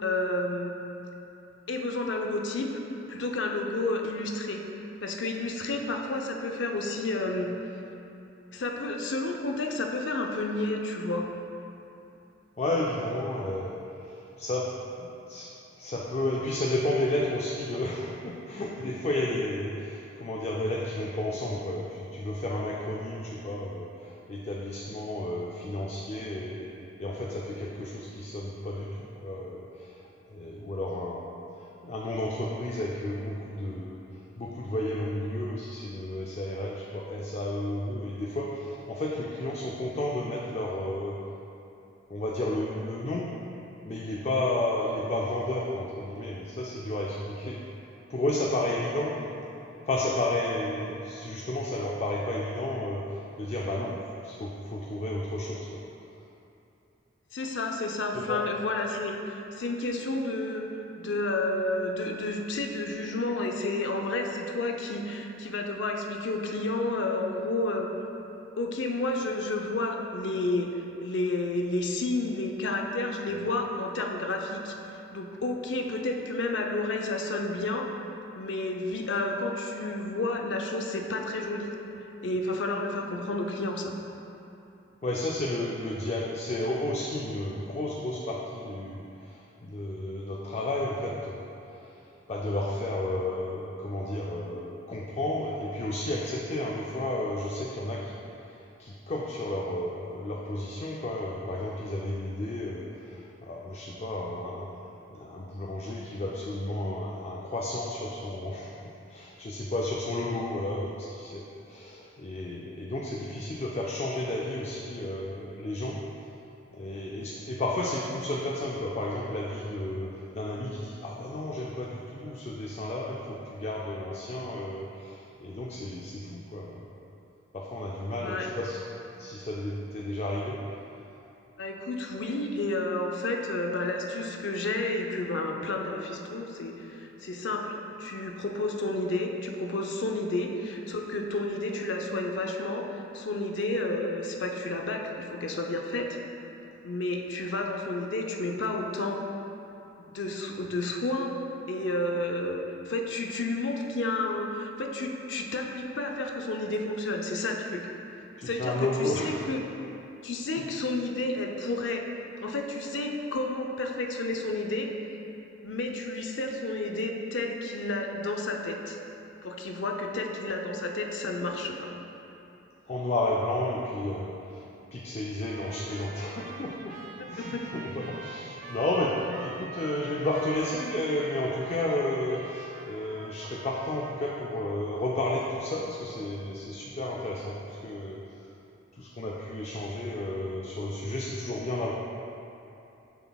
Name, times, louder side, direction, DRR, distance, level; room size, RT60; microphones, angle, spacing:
voice 1, 0.0-0.7 1.7-2.8 3.1-4.6 5.0-7.5 8.5-11.3 57.3-60.6 61.0-67.9 68.6-70.7 71.0-74.7 75.1-77.9 78.3-81.7 82.2-83.9 128.1-128.5 131.6-146.2 146.8-149.2 150.0-151.4 151.7-157.8 158.4-159.6 160.2-162.0 162.4-164.9 165.6-169.0 169.4-171.9 177.4-177.6, left 2 dB, 85° left, 2 dB, 0.5 m, -31 dB
voice 2, 12.6-14.7 15.0-15.5 15.8-26.7 27.0-30.0 30.3-34.0 34.4-41.2 42.1-43.4 43.8-47.6 48.1-49.3 49.9-55.8 57.4-57.5 58.1-58.4 85.0-104.7 105.1-108.8 109.1-116.0 116.7-126.8 127.5-128.8 129.2-130.6 158.4-159.5 160.5-160.7 172.9-177.0 177.3-188.4 188.9-191.9, left 1 dB, 40° left, -3 dB, 0.4 m, -32 dB
Trumpet, 175.4-184.5, right 2 dB, 45° right, 0.6 m, -44 dB
6.8 x 6.0 x 2.3 m, 2.8 s
head